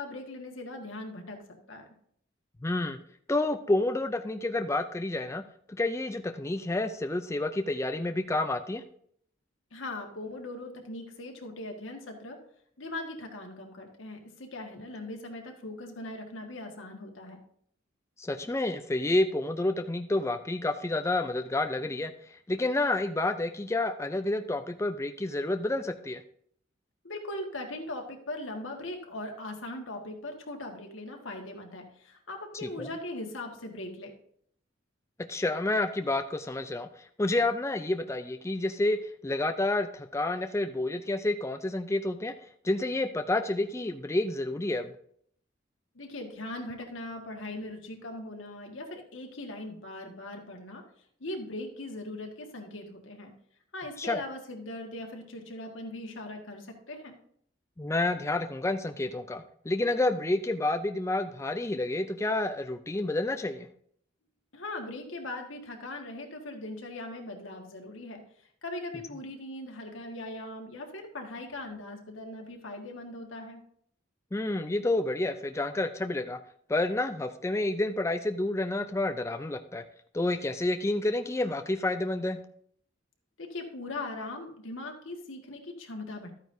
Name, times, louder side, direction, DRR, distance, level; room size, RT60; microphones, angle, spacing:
voice 1, 0.0-1.8 9.7-12.4 12.8-17.4 27.0-34.1 45.9-50.8 51.2-53.3 53.7-57.2 64.5-73.6 83.4-86.3, left 2 dB, 85° left, 2 dB, 1.7 m, -40 dB
voice 2, 2.6-3.0 3.3-5.4 5.7-8.8 18.2-26.2 32.6-32.9 35.3-42.3 42.6-44.9 54.0-54.2 57.8-63.7 74.3-76.4 76.7-79.8 80.1-82.4, left 2 dB, 15° left, 8 dB, 0.4 m, -29 dB
13.0 x 9.2 x 2.7 m, 0.64 s
head